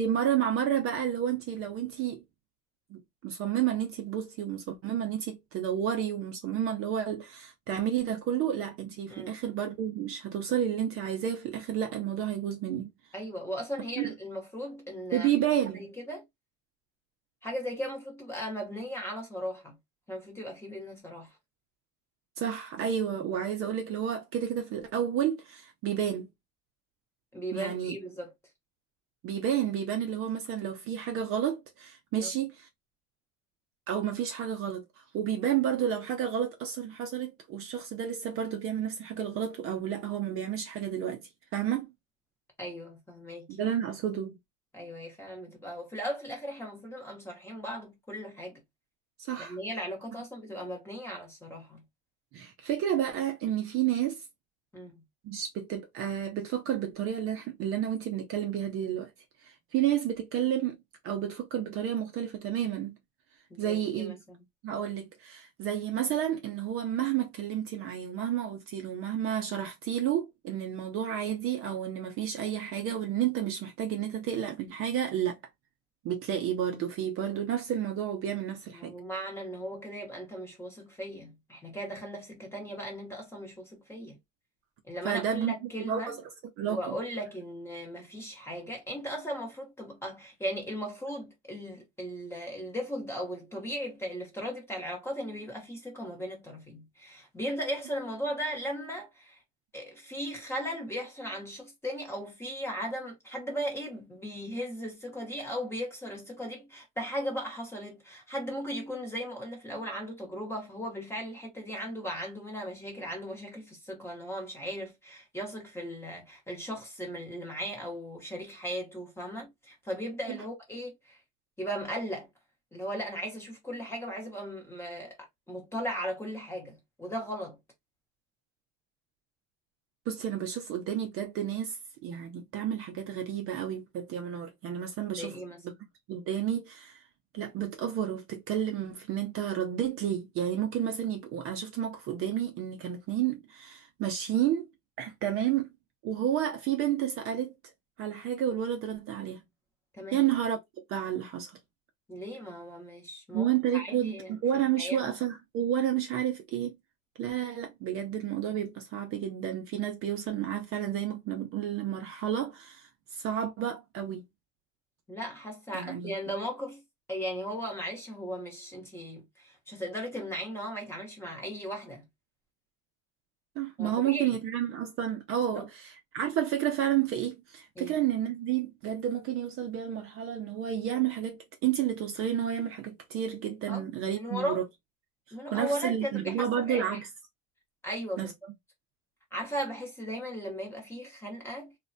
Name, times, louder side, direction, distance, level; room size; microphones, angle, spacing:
voice 1, 0.0-2.2 2.9-12.9 14.0-14.1 15.1-15.9 22.4-26.3 27.5-27.9 29.2-32.7 33.9-41.9 43.5-44.4 49.2-49.6 52.3-54.2 55.2-59.1 59.4-60.8 61.0-62.9 63.6-64.2 64.6-75.4 76.0-78.9 85.0-86.2 86.6-87.0 120.3-120.4 130.1-131.8 132.0-135.4 135.6-135.7 136.1-137.0 137.3-144.7 145.0-145.7 146.0-147.5 148.0-149.4 150.1-150.6 150.9-151.6 153.3-156.8 157.2-164.2 165.7-166.1 173.6-184.6 185.5-187.1 188.2-188.3, right 10 dB, 45° right, 0.4 m, -31 dB
voice 2, 13.1-15.3 15.7-16.2 17.4-19.8 20.1-21.4 27.3-28.3 32.2-32.3 42.6-43.5 44.7-48.6 49.4-51.8 54.7-55.0 63.5-64.4 78.7-84.2 84.8-86.2 86.7-99.4 99.7-121.2 121.6-122.3 122.7-125.2 125.5-127.6 135.2-135.6 150.0-150.3 152.1-154.4 154.8-155.1 165.1-166.8 167.1-172.0 173.8-174.4 175.5-175.7 177.8-177.9 183.7-184.6 185.3-187.0 187.8-188.3 189.3-191.7, equal, 10° left, 0.7 m, -37 dB
3.1 x 2.1 x 2.5 m
cardioid pair, 180°, 33 cm